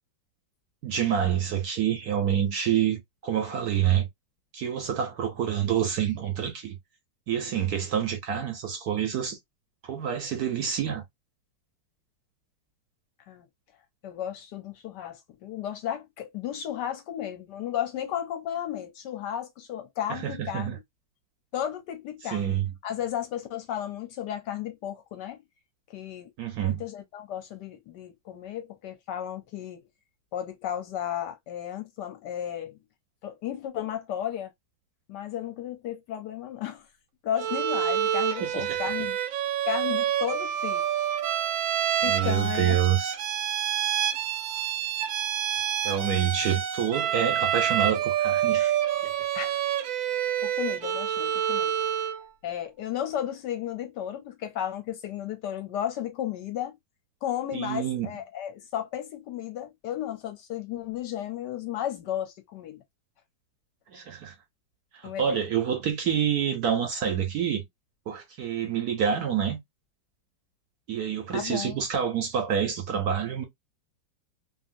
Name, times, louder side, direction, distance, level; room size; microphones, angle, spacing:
voice 1, 0.8-4.1 4.5-6.8 7.3-9.4 9.8-11.0 20.1-20.8 22.2-22.6 26.4-26.8 38.4-38.8 42.1-43.1 45.8-48.8 57.5-58.1 63.9-64.3 65.0-67.6 68.1-69.6 70.9-73.4, right 9 dB, 65° right, 1.1 m, -27 dB
voice 2, 14.0-20.8 21.5-25.4 25.9-26.3 26.6-29.8 30.3-32.8 33.2-34.5 35.1-36.9 37.2-39.2 39.6-40.8 42.0-42.8 49.3-49.7 50.4-51.7 52.4-56.8 57.2-62.8 65.0-65.4 71.3-71.8, left 10 dB, 70° left, 1.2 m, -34 dB
Bowed string instrument, 37.4-52.2, right 10 dB, 90° right, 1.4 m, -27 dB
2.9 x 2.7 x 2.5 m
omnidirectional pair, 2.1 m